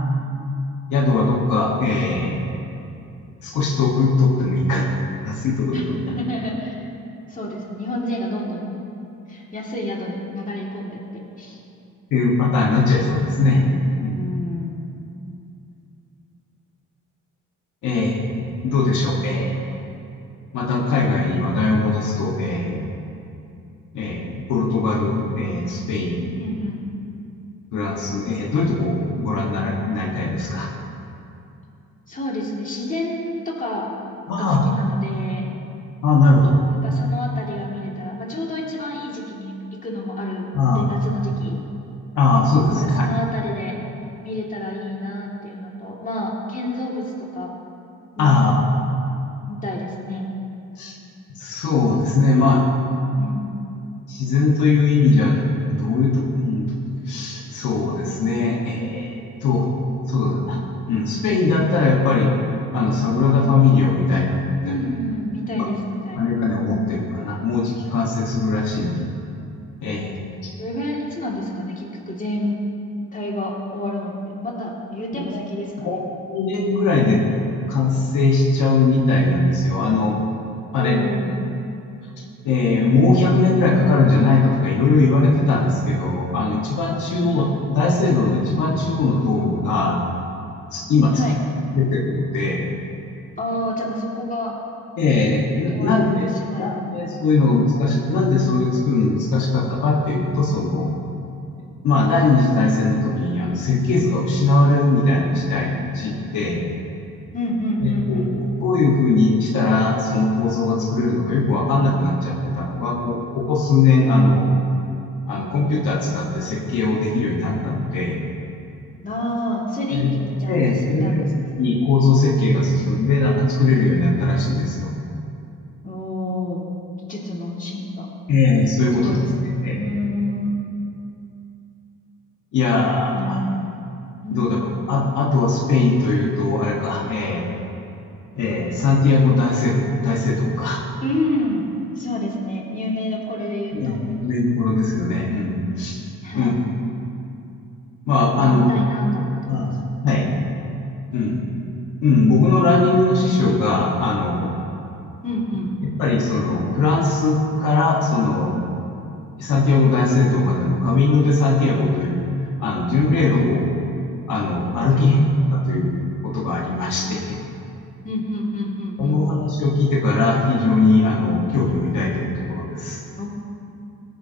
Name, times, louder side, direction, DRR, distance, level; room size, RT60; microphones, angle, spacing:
voice 1, 0.9-2.4 3.4-4.9 5.2-5.8 12.1-13.6 14.0-14.2 17.8-19.7 20.5-22.8 23.9-26.3 27.7-30.7 34.3-34.7 36.0-36.6 40.5-40.9 42.1-43.0 48.2-48.6 50.8-50.9 51.3-52.6 54.1-56.8 57.1-59.1 59.4-59.7 60.1-60.6 60.9-62.3 62.7-64.3 64.6-64.8 65.5-65.7 66.2-69.0 69.8-70.3 75.1-75.4 75.8-76.0 76.3-77.2 77.7-80.2 80.7-81.0 82.4-87.4 87.7-90.0 90.7-91.1 91.7-92.7 95.0-96.3 96.6-100.9 101.8-106.7 107.8-114.5 115.3-118.2 119.9-120.1 120.5-121.3 121.6-124.9 128.3-129.2 129.6-129.9 132.5-133.4 134.3-137.6 138.3-140.8 143.7-146.0 146.3-146.5 148.1-148.6 149.5-149.7 150.0-150.3 151.1-151.4 152.0-154.5 156.0-158.6 159.4-162.3 162.6-163.5 164.3-165.2 165.5-167.4 169.0-173.0, left 3 dB, 75° left, -2 dB, 1.7 m, -19 dB
voice 2, 5.7-6.9 7.3-8.7 9.3-11.0 11.4-11.6 13.3-14.8 26.4-26.8 32.1-33.9 34.3-35.5 36.8-39.5 39.8-41.5 42.7-43.8 44.2-47.5 48.2-48.4 49.5-50.3 53.2-53.5 64.6-66.2 70.6-72.6 73.1-75.9 80.8-81.4 87.2-87.3 91.1-91.4 93.4-94.6 95.7-95.9 96.4-96.7 97.3-97.6 107.3-108.3 119.0-121.6 125.8-126.6 127.0-128.1 129.0-130.5 133.1-133.7 134.2-134.6 141.0-141.7 142.0-144.0 146.2-146.6 148.3-149.7 155.2-155.7 163.3-163.4 164.9-165.0 168.0-169.2 173.1-173.3, left 1 dB, 25° left, -2 dB, 2.4 m, -28 dB
18.0 x 10.0 x 2.9 m, 2.6 s
cardioid pair, 90°, 30 cm